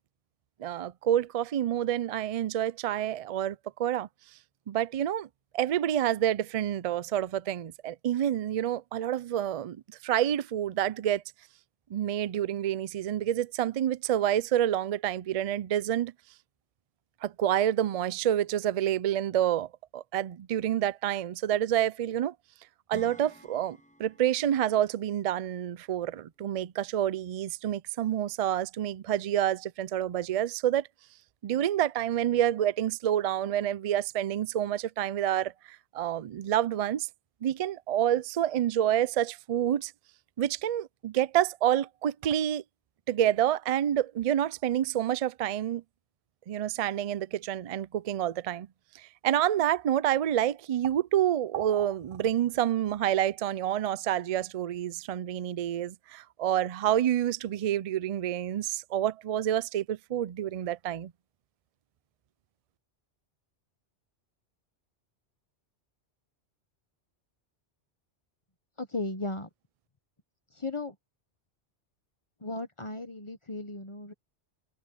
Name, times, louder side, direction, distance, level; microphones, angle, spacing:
voice 1, 0.6-4.1 4.7-5.3 5.5-11.2 11.9-16.1 17.2-22.3 22.9-30.9 31.4-37.1 37.4-39.9 40.4-42.6 43.1-45.8 46.5-48.7 49.0-61.1, right 11 dB, 70° right, 0.3 m, -28 dB
Acoustic guitar / Strum, 22.9-26.4, equal, 5° left, 7.6 m, -54 dB
voice 2, 68.8-69.5 70.5-70.9 72.4-74.1, left 2 dB, 25° left, 1.1 m, -35 dB
omnidirectional pair, 1.2 m